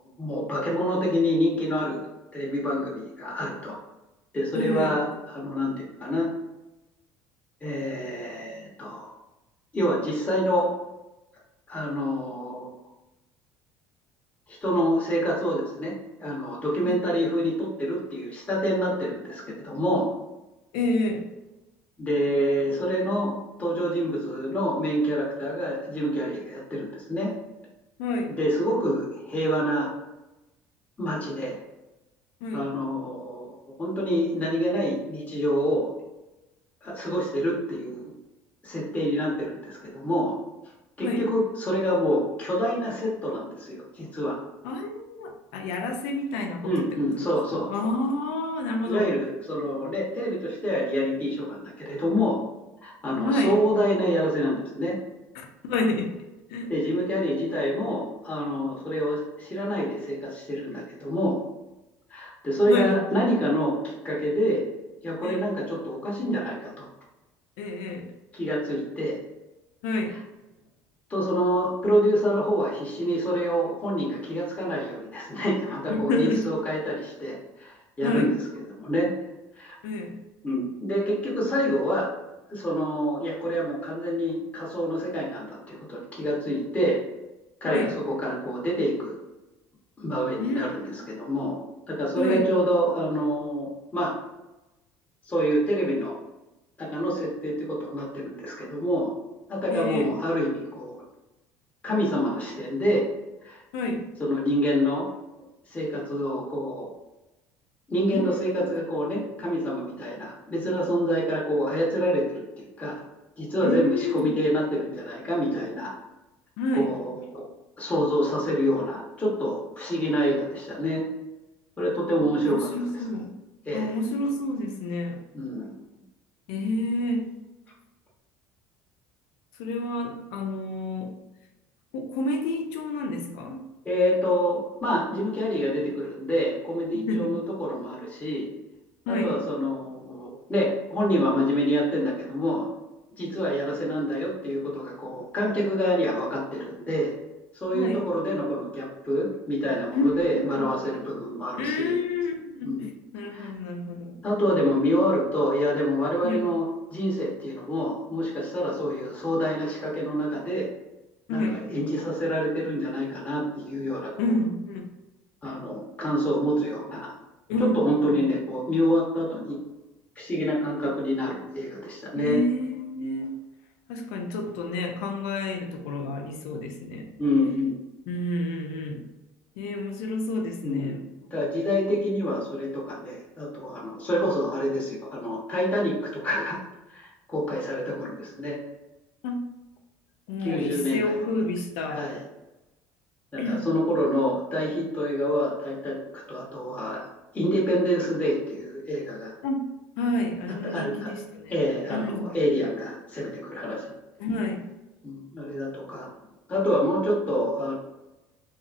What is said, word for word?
もう化け物的に人気のあるテレビ番組があると。で、それは、はい。あの、なんていうのかな。えーと、要は実際の、あの、人の生活をですね、あの、ドキュメンタリー風に撮ってるっていう仕立てになってるんですけれども、ええ、で、それの登場人物のメインキャラクターがジム・キャリーがやってるんですね。はい。で、すごく平和な街で、あはい。の、本当に何気ない日常を過ごしてるっていう設定になってるんですけども、結はい。局それがもう巨大なセットなんですよ、実は。あーあ、やらせみたいなこうんうん、とってことですか？そうそああー、なるほう。いわゆど。る、そのね、テレビとしてはリアリティショーなんだけれども、あの、はい。壮大なやらせなんですね。はい。で、ジム・キャリー自体も、あの、それを知らないで生活してるんだけども、で、それがはい。何かのきっかけで、いや、これなんえ、かちょっとおかしいんじゃないかとえ、え、気がついて、はい。と、そのプロデューサーの方は必死にそれを本人が気がつかないようにですね、またこう演出を変えたりしてやはい。るんですけれどもね。え、うん、で、結局最後は、その、いや、これはもう完全に仮想の世界なんだっていうことに気がついて、彼がはい。そこからこう出ていく場面になるんですけども、だからそれがちはい。ょうど、あの、まあ、そういうテレビの中の設定ってことになってるんですけども、あたかもえ、ある意味こう、神様の視点で、はい。その人間の生活をこう、人間の生活がこうね、神様みたいな別な存在からこう操られてるっていうか、実はう全部仕込みん。でなってるんじゃないかみたいな、はい。こう、想像させるような、ちょっと不思議な映画でしたね。これとても面白面かったです。白そう。あ、ええ。面白そうですね。うん。ええ、それは、あのーココメディ調なんですか？えーと、まあ、ジム・キャリーが出てくるんで、コメディ調のところもあるし、あはい。とはその、ね、本人は真面目にやってんだけども、実はやらせなんだよっていうことが、こう、観客側には分かってるんで、そういうとはい。ころでのこのギャップみたいなもので笑わせる部分もあうるし、うん、ーん。なるほど、なるほど。あとはでも見終わると、いや、でも我々はい。の人生っていうのも、もしかしたらそういう壮大な仕掛けの中で、なんかはい。演じさせられてるんじゃないかなっていうような、こう、うん、うん。あの、感想を持つような、うん、ちょっと本当にね、うん。こう、見終わった後に不思議な感覚になる映画でしたね。ええ、確かにちょっとね、考えるところがありそうですね。うん、うん、うん、うん。ええ、面白そうですうん。ね。だから時代的にはそれとかね、あと、あの、それこそあれですよ、あの、タイタニックとかが公開された頃ですね。あ、もう90一世を年代頃。風靡した。はい。だからその頃の大ヒット映画はタイタニックと、あとはインディペンデンス・デイっていう映画があ、はい、あれあある、も人気でしたね。えーあの、はい。エイリアンが攻めてくる話。はい。うん、あれだとか、あとはもうちょっと、あ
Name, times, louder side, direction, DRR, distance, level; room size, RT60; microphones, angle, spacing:
voice 1, 0.2-2.1 2.3-3.7 4.3-6.3 7.6-9.1 9.7-10.7 11.7-12.7 14.5-15.9 16.2-20.1 22.0-27.3 28.3-29.9 31.0-31.6 32.5-33.5 33.8-35.9 36.8-38.0 38.6-40.3 41.0-44.4 46.6-47.7 48.9-52.4 52.8-55.0 56.7-61.4 62.1-64.6 65.0-66.9 68.3-69.2 71.1-78.3 78.8-79.1 79.6-79.7 80.4-82.1 82.5-87.0 87.6-87.9 88.2-89.1 90.0-91.5 91.9-94.1 95.3-96.1 96.8-99.1 99.5-100.9 101.8-103.0 103.4-103.6 104.2-105.0 105.7-106.9 107.9-113.0 113.4-115.9 116.7-117.4 117.8-121.1 121.8-122.7 123.7-123.9 125.3-125.7 133.8-138.5 139.1-142.7 143.2-147.1 147.5-151.9 152.6-152.9 153.3-153.5 154.2-156.7 156.9-160.7 161.3-164.3 165.4-167.1 167.6-169.6 170.2-172.4 177.2-177.8 180.6-181.0 181.3-186.6 186.9-188.6 190.4-191.1 191.9-192.2 193.3-197.1 197.3-199.3 200.6-201.1 201.5-203.8 205.0-206.1 206.5-207.8, equal, 20° left, -5 dB, 0.9 m, -27 dB
voice 2, 4.5-5.0 16.8-17.0 20.7-21.3 28.0-28.3 32.4-32.6 41.0-41.2 44.6-47.2 47.7-49.1 53.2-53.5 55.4-56.1 56.5-56.7 62.7-63.0 65.2-65.4 67.6-68.0 69.8-70.1 75.9-76.4 78.0-78.3 79.8-80.1 87.6-87.9 90.4-90.7 92.2-92.4 99.7-100.1 103.7-104.1 108.1-108.7 113.6-114.3 116.6-116.9 122.5-123.3 123.7-125.2 126.5-127.3 129.6-131.1 131.9-133.6 136.9-137.3 139.1-139.3 147.7-148.1 149.9-150.7 151.6-152.9 153.1-154.2 156.2-156.4 161.3-161.6 164.2-164.9 167.5-168.2 172.1-173.3 173.9-177.1 178.1-179.1 179.6-181.0 187.9-188.0 189.2-189.4 190.3-192.0 193.4-193.7 199.4-199.6 200.0-201.5 201.9-202.3 204.2-204.6, left 2 dB, 80° left, 3 dB, 0.5 m, -29 dB
2.6 x 2.4 x 2.5 m, 1.0 s
supercardioid pair, 90°, 7 cm